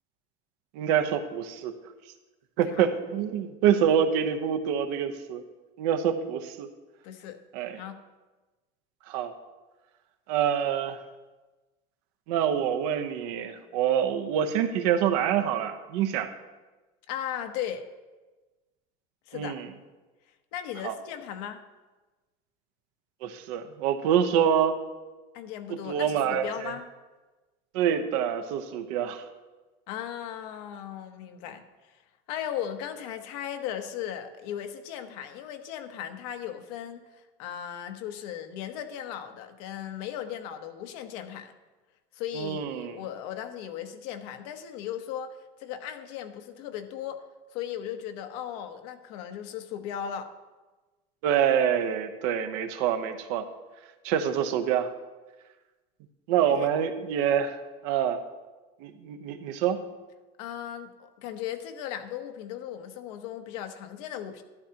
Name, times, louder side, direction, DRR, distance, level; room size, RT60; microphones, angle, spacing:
voice 1, 0.7-1.7 2.6-5.4 5.8-6.7 7.5-7.8 9.1-9.3 10.3-11.0 12.3-16.3 19.3-19.7 20.8-20.9 23.2-24.7 25.7-26.7 27.7-29.2 42.3-43.0 51.2-53.4 54.0-54.9 56.3-58.2 58.8-59.8, right 9 dB, 90° right, 8 dB, 1.0 m, -26 dB
voice 2, 7.0-7.4 7.8-8.0 17.1-17.8 19.3-19.6 20.5-21.6 25.3-26.8 29.9-31.6 32.3-37.0 37.4-41.5 42.1-47.2 47.5-50.3 56.5-56.7 60.4-64.4, left 10 dB, 85° left, 7 dB, 1.1 m, -37 dB
12.0 x 11.5 x 2.9 m, 1.2 s
cardioid pair, 165°, 20 cm